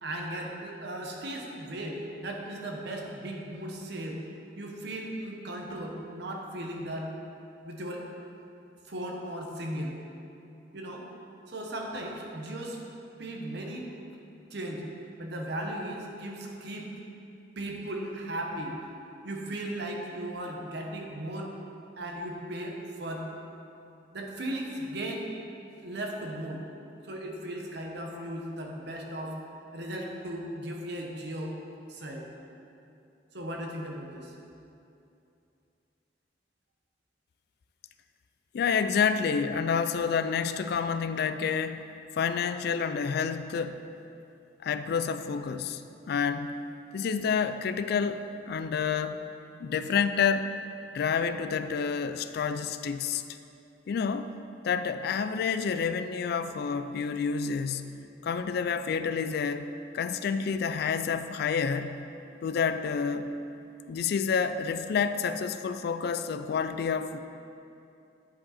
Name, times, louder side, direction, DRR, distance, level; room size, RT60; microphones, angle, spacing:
voice 1, 0.0-4.2 4.6-7.1 7.6-8.1 8.9-9.9 10.7-11.1 11.5-12.8 13.2-13.9 14.5-14.8 15.2-16.9 17.6-18.8 19.2-21.5 22.0-23.3 24.1-25.3 25.8-26.7 27.0-29.4 29.7-31.6 31.9-32.3 33.3-34.3, right 1 dB, 65° right, 0 dB, 1.0 m, -36 dB
voice 2, 38.5-41.8 42.2-43.8 44.6-45.8 46.1-46.5 46.9-49.2 49.6-50.5 50.9-53.2 53.9-54.3 54.6-58.0 58.2-62.0 62.4-63.3 63.9-67.2, left 6 dB, 60° left, 11 dB, 0.3 m, -29 dB
9.4 x 5.3 x 4.2 m, 2.7 s
head